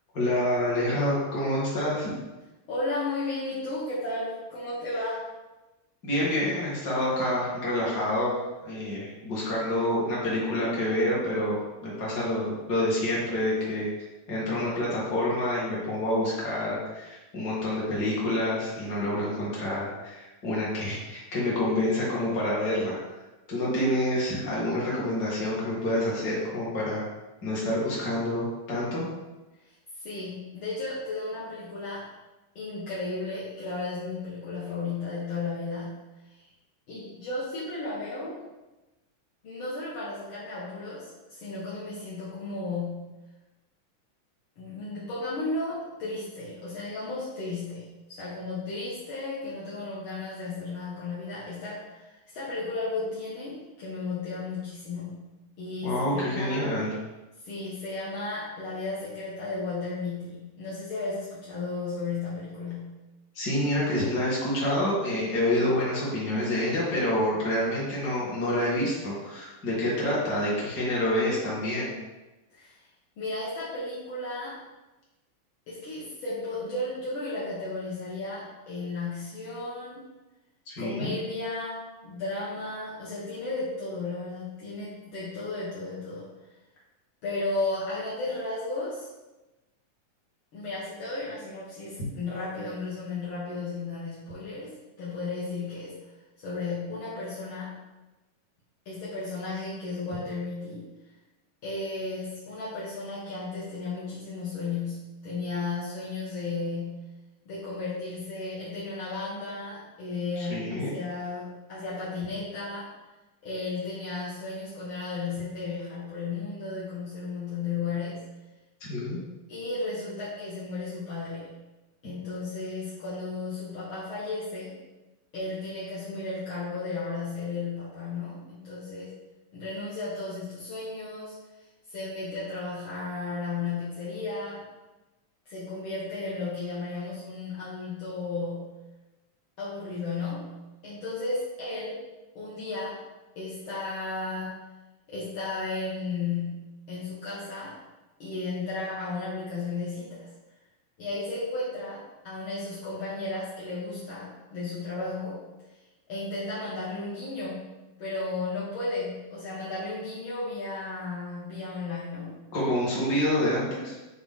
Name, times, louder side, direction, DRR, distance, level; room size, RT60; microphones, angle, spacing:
voice 1, 0.1-2.1 6.0-13.9 14.3-23.0 23.5-27.0 27.4-29.0 55.8-57.0 63.4-71.9 80.7-81.1 110.4-110.9 118.9-119.2 162.5-163.9, left 1 dB, 35° left, -6 dB, 1.8 m, -27 dB
voice 2, 2.7-5.3 30.0-32.1 32.5-36.1 36.9-38.4 39.4-43.1 44.6-56.7 57.4-63.0 72.5-72.7 73.2-74.6 75.7-80.0 80.8-86.3 87.2-89.1 90.5-95.9 96.4-97.8 98.8-100.9 101.6-107.0 107.4-112.9 113.4-118.3 119.5-121.6 122.0-124.8 125.3-129.1 129.5-131.4 131.9-134.6 135.5-138.7 139.6-142.0 142.3-143.0 143.4-144.6 145.1-147.8 148.2-150.3 151.0-155.4 156.1-157.7 158.0-162.5, left 3 dB, 60° left, -9 dB, 1.3 m, -34 dB
8.5 x 3.3 x 3.7 m, 1.1 s
omnidirectional pair, 3.9 m